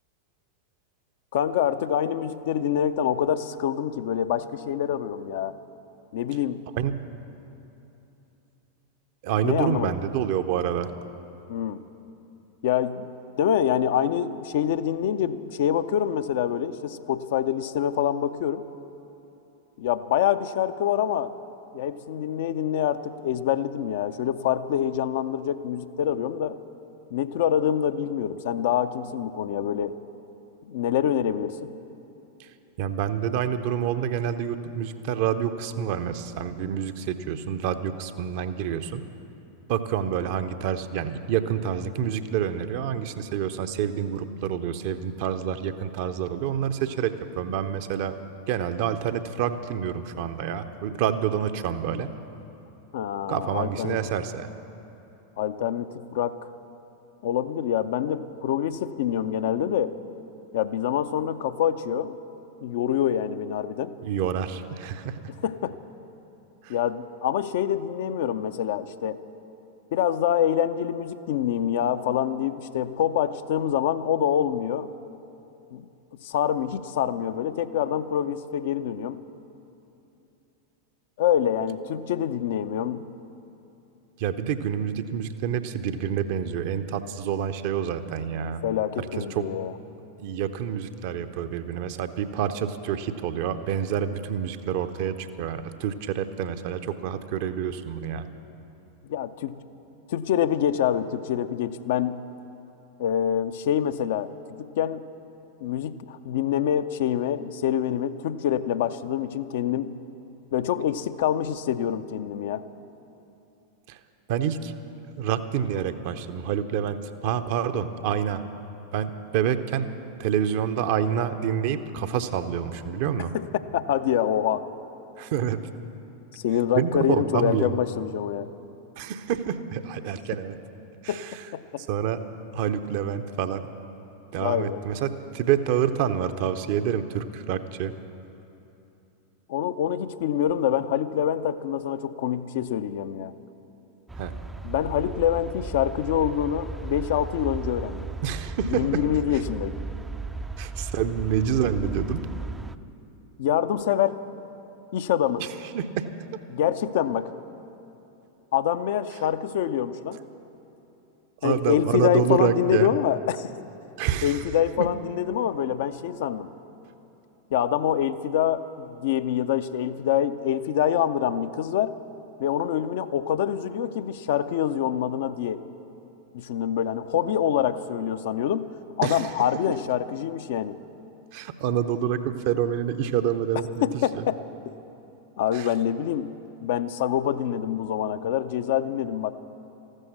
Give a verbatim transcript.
Kanka artık aynı müzikleri dinlemekten o kadar sıkıldım ki böyle başka şeyler arıyorum ya. Ne bileyim. Aynı, aynı Ne durum anlamadım. bende de oluyor bu arada. Hmm. Ya değil mi? Yani aynı şeyleri dinleyince şeye bakıyorum mesela böyle işte Spotify'da listeme falan bakıyorum. Ya bayağı bir şarkı var ama ya hepsini dinleye dinleye artık ezberledim ya. Şöyle farklı heyecanlandıracak müzikler arıyorum da ne tür aradığımı da bilmiyorum. Sen daha hakimsin bu konuya böyle neler önerebilirsin? Yani bende de aynı durum olduğunda genelde YouTube müzikte radyo kısmı var mesela. Sen bir müzik seçiyorsun, radyo kısmından giriyorsun. Bakıyorsun böyle hangi tarz, yani yakın tarzdaki müzikler öneriyor. Hangisini seviyorsan, sevdiğin gruplar oluyor, sevdiğin tarzlar, yakın tarzlar oluyor. Onları seçerek yapıyorum. Ben mesela genelde alternatif rock dinliyorum şu anda ya. Böyle radyodan açıyorum böyle. Ha, Kafam hangisine alternatif, eserse. alternatif rock olabilir ya. Ben de progresif dinliyorum genelde de. Ya bir zaman sonra kafa açıyor. Yoruyor yani beni harbiden. Yorar. Ya ama şey de dinleyemiyorum mesela işte biraz daha eğlenceli müzik dinleyeyim ya falan deyip işte pop açtığım zaman o da olmuyor. Sarmıyor, hiç sarmıyor böyle. Tekrardan progresife geri dönüyorum. Öyle yani Türkçe de dinleyemiyorum. Ya bir de günümüzdeki müziklerin hepsi birbirine benziyor. En tatsız olan şey o zaten ya. Felaket Herkes çok benziyor ya. yakın müzikler yapıyor birbirine. Mesela bir parça tutuyor, hit oluyor. Benzer bütün müzikler ortaya çıkıyor. Türkçe rapte mesela çok rahat görebiliyorsun bunu ya. Ya Türk, Türkçe rap'i geç abi. Türkçe rap'i geç. Ben e, şey mesela küçükken müzik dinleme şeyime, serüvenime Türkçe rap'le başladığım için kendim böyle çok eksik kalmış hissediyorum kendimi ya. Ben ilk rock dinleyerek başladım. Haluk Levent, ha pardon, Ayna. Ben bebekken televizyonda Ayna dinleyip kafa sallıyormuşum biliyor musun? Hadi ya oha. Evet. Senin rock Benim kariyerin kafam çok tam bir erken yamuk. başlamış ama ya. Erken evet. Sonra Haluk Levent falan Vay devam be. etti. Mesela Tibet Ağırtan var, tavsiye ederim, Türk rockçı. Onu, onu hiç bilmiyorum da ben Haluk Levent hakkında sana çok komik bir şey söyleyeceğim ya. He. Ben Haluk Levent'in şarkıcı olduğunu beş altı yıl önce öğrendim. Benim yirmi yedi yaşındayım. Sen neci zannediyordun? Yardımsever, iş adamı. Gerçekten bak. Adam meğer şarkı söylüyormuş lan. Hani Adam El Fida'yı Anadolu falan rock ya. dinledim ama El Fida'yı falan dinledim ama böyle ben şey sandım. Ya adam o El Fida diye bir ya da işte El Fida'yı El Fida'yı andıran bir kız var ve onun ölümüne o kadar üzülüyor ki bir şarkı yazıyor onun adına diye düşündüm böyle hani hobi olarak söylüyor sanıyordum. Adam harbiden şarkıcıymış yani. Anadolu rock'ın fenomenine iş adamı demek müthiş ya. Abi ben ne bileyim ben Sagopa dinledim bu zamana kadar. Ceza dinledim bak.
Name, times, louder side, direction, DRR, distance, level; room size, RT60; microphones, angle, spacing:
voice 1, 1.3-5.6 6.1-6.7 9.4-9.9 11.5-11.8 12.6-13.1 13.4-18.6 19.8-21.3 21.7-26.6 27.1-30.0 30.7-31.7 52.9-54.0 55.4-56.4 57.2-60.0 60.5-62.2 62.6-63.9 65.4-65.8 66.7-69.2 69.9-74.9 75.7-75.9 76.2-79.2 81.2-83.1 88.6-89.7 99.1-99.6 100.1-102.2 103.0-104.3 104.6-105.1 105.6-109.9 110.5-112.6 123.3-124.7 126.3-128.5 131.1-131.2 131.5-131.8 134.4-134.8 139.5-143.3 144.6-148.1 148.6-149.8 153.4-154.2 154.9-155.5 156.5-157.3 158.5-160.2 161.4-163.5 164.2-166.5 167.5-171.9 172.4-175.6 176.3-178.7 179.0-180.8 183.8-184.4 185.4-186.3 186.6-189.3, left 10 dB, 55° left, 12 dB, 0.4 m, -25 dB
voice 2, 9.2-10.9 32.4-32.5 32.8-39.0 39.7-48.1 48.5-52.1 53.3-54.5 64.0-65.2 66.6-66.7 84.2-88.6 89.0-89.5 90.2-98.3 113.9-114.0 114.3-114.7 115.2-118.4 118.9-119.9 120.2-123.3 125.2-125.6 126.8-127.8 129.0-130.6 131.0-131.4 131.8-132.2 132.5-133.6 134.3-137.9 144.2-144.3 148.2-149.0 149.3-149.4 150.6-152.2 155.4-155.5 155.7-156.1 161.4-162.9 164.0-164.4 164.8-164.9 179.0-179.3 181.3-184.3 185.5-185.7, right 9 dB, 50° right, 10 dB, 0.6 m, -27 dB
sound 1, 144.1-152.8, right 3 dB, 10° right, 0.4 m, -35 dB
14.5 x 13.0 x 6.3 m, 2.9 s
figure-of-eight pair, 90°, 0 cm